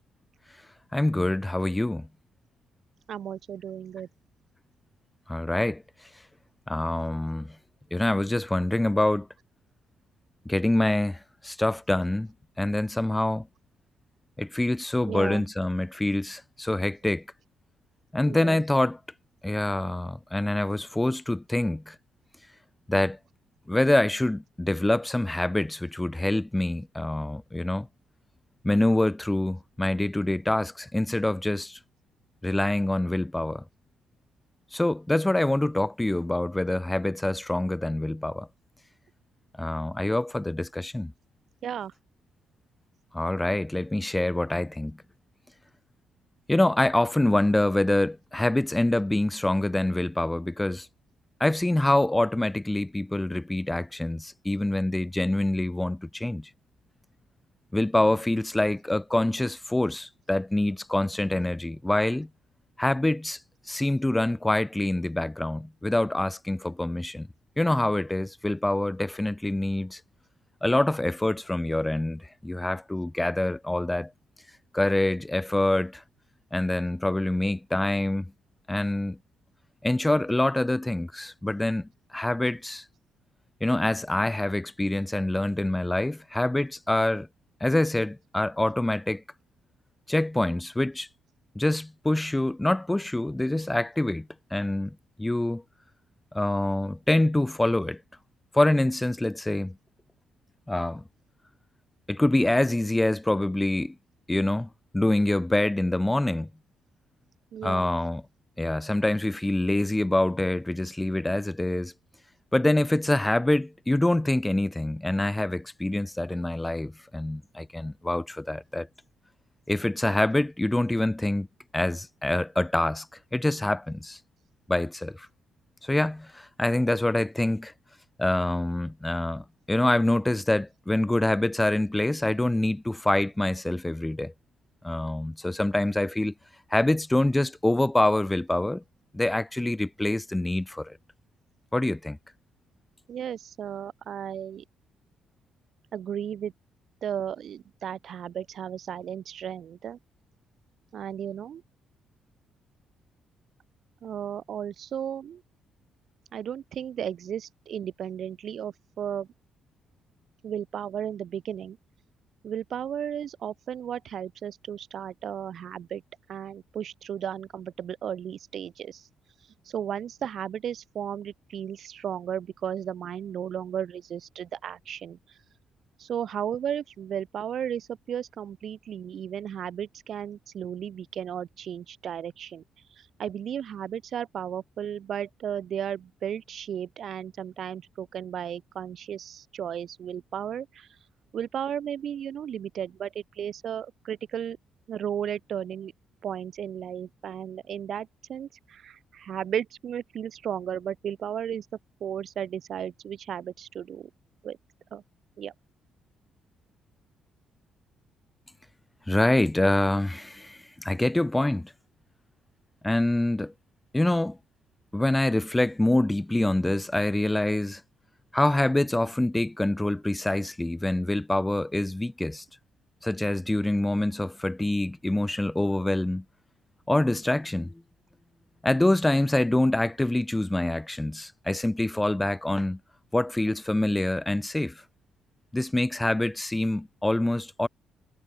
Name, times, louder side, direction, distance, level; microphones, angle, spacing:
voice 1, 0.9-2.1 5.3-5.8 6.7-7.6 7.9-9.3 10.5-13.5 14.4-17.2 18.1-19.0 19.4-22.0 22.9-23.2 23.7-27.9 28.6-31.8 32.4-33.6 34.7-38.5 39.6-41.1 43.1-45.0 46.5-50.9 51.4-56.5 57.7-62.3 62.8-63.4 63.7-67.3 67.6-70.0 70.6-74.1 74.7-76.0 76.5-78.3 78.7-79.2 79.8-82.8 83.6-87.3 87.6-89.2 90.1-91.1 91.6-95.6 96.3-98.0 98.5-99.8 100.7-101.0 102.1-104.0 104.3-104.7 104.9-106.5 107.6-108.2 108.6-111.9 112.5-118.9 119.7-121.5 121.7-123.1 123.3-124.2 124.7-125.3 125.8-127.7 128.2-134.3 134.8-136.3 136.7-138.8 139.1-141.0 141.7-142.2 209.1-211.7 212.8-213.5 213.9-214.4 214.9-217.8 218.3-222.4 223.0-226.2 226.9-227.8 228.6-232.8 233.1-234.7 235.5-237.7, left 1 dB, 10° left, 2.1 m, -25 dB
voice 2, 3.1-4.1 15.1-15.5 18.3-18.6 41.6-41.9 107.5-107.9 143.1-144.6 145.9-146.5 147.0-150.0 150.9-151.6 154.0-155.4 156.3-159.3 160.4-161.8 162.4-166.0 166.3-169.0 169.7-175.2 176.0-182.6 183.2-190.9 191.3-194.6 194.9-195.9 196.2-201.6 202.0-204.1 204.4-204.6 204.9-205.0 205.4-205.5, right 9 dB, 60° right, 1.6 m, -34 dB
cardioid pair, 90°, 0 cm